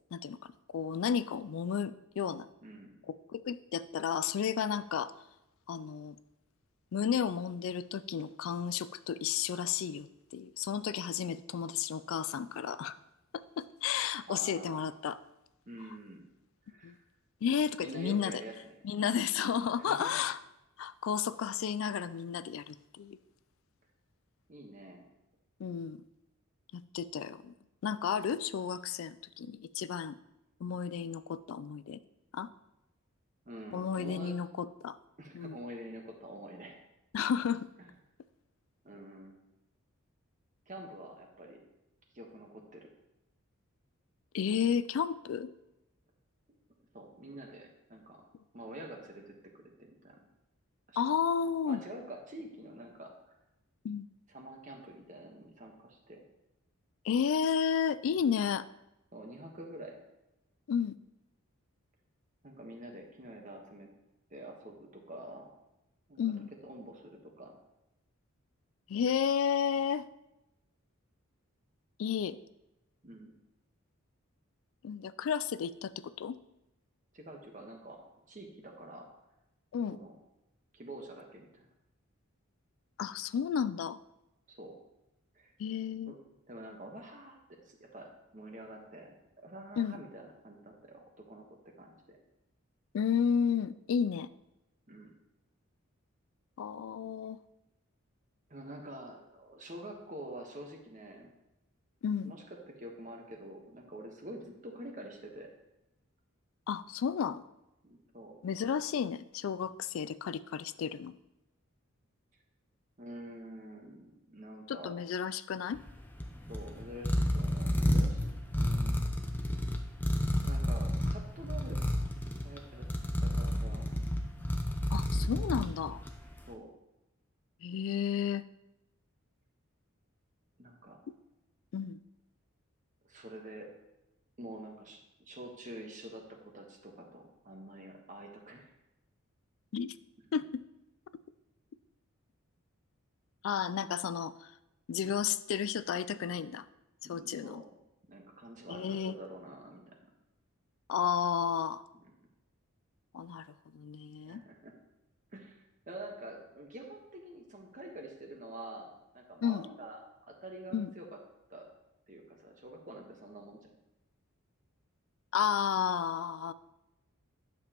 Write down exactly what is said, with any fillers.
なんていうのかな、こう何かを揉むような、うん、こうクイクイってやったらそれがなんかあの胸を揉んでる時の感触と一緒らしいよっていう、その時初めて友達のお母さんから教えてもらった。うん、えーとか言ってみんなでみんなでそう高速走りながらみんなでやるっていう。いいね。うん、やってたよ。なんかある？小学生の時に一番思い出に残った思い出。あ、うん、思い出に残った、うん、思い出に残った思い出うん、キャンプはやっぱり記憶残ってる。えー、キャンプ？そう、みんなでなんか、まあ、親が連れてってくれてみたいな。ああ、違うか、地域のなんか、うん、サマーキャンプみたいなのに参加して。えー、いいね。にはくぐらい。うん。なんかみんなで木の枝集めて遊ぶとか、なんかラケットおんぼするとか。うん、へえ。いい。うん。じゃあクラスで行ったってこと？違う違う、なんか地域だから、うん、希望者だけみたいな。あ、そうなんだ。そう。へえ。でもなんかわーってやっぱ盛り上がって、わーみたいな感じだったよ、うん、男の子って感じで。うーん、いいね。うん。ああ。でもなんか小学校は正直ね、うん、楽しかった記憶もあるけど、なんか俺すごいずっとカリカリしてて。あ、そうなの？そう。珍しいね、小学生でカリカリしてるの。うーん、なんかちょっと珍しくない？そう、珍しい。なんかカットがある。あ、そうなんだ。そう。へえ。なんか、うん。それでもうなんか小中一緒だった子たちとかとあんまり会いたくない。ああ、なんかその自分を知ってる人と会いたくないんだ、小中の。なんか感じはあるそうだろうな、みたいな。あー、うん、あ、なるほどね。でもなんか基本的にそのカリカリしてるのはなんかまあ当たりが強かったっていうかさ、小学校なんてそんなもんじゃん。あ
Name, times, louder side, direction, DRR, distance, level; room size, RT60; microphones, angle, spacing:
voice 1, 0.7-2.5 3.1-5.1 5.7-6.2 6.9-10.1 10.3-13.0 13.6-15.2 16.8-16.9 17.4-18.3 18.8-20.4 20.8-23.2 25.6-26.0 26.7-27.5 27.8-30.2 30.6-32.0 32.3-32.5 33.7-35.0 35.3-35.5 37.1-37.7 44.3-45.5 51.0-51.8 53.8-54.1 57.0-58.7 60.7-61.0 66.2-66.5 68.9-70.0 72.0-72.4 74.8-76.4 79.7-80.0 83.0-84.0 85.6-86.1 89.8-90.0 92.9-94.3 96.6-97.4 102.0-102.3 106.7-107.4 108.4-111.1 114.7-115.8 124.9-126.0 127.6-128.4 131.7-132.0 139.7-140.0 140.3-140.6 143.4-144.5 144.9-146.6 147.1-147.6 148.7-149.1 150.9-151.8 153.1-153.5 153.7-154.4 159.4-159.6 160.7-160.9 165.3-166.5, left 7 dB, 70° left, 16 dB, 0.3 m, -32 dB
voice 2, 2.6-2.9 14.3-14.8 15.7-16.2 16.6-17.0 17.8-19.3 19.8-20.2 24.5-25.0 33.4-34.4 35.2-36.8 37.8-37.9 38.8-39.3 40.7-41.6 42.1-42.9 46.9-48.2 48.5-50.2 50.9-51.0 51.7-53.3 54.3-56.2 59.1-60.0 62.4-63.9 64.3-65.6 66.1-66.2 66.6-67.6 73.0-73.3 77.1-79.1 79.9-80.1 80.7-81.7 84.5-84.8 85.3-85.5 86.1-86.2 86.5-87.4 87.6-89.1 89.4-91.4 91.8-92.2 94.9-95.1 98.5-101.3 102.2-105.5 107.8-108.4 113.0-114.9 116.5-119.0 120.4-121.8 122.4-122.9 123.2-123.9 126.5-126.7 130.6-131.0 133.0-133.7 134.4-138.7 147.0-147.7 148.1-150.0 154.2-154.7 155.3-158.9 159.1-160.0 160.3-161.2 161.5-161.7 162.1-163.7, right 1 dB, 35° right, 2 dB, 1.2 m, -47 dB
sound 1, 115.7-126.3, left 1 dB, 10° left, 0.5 m, -31 dB
10.5 x 7.0 x 2.9 m, 0.93 s
head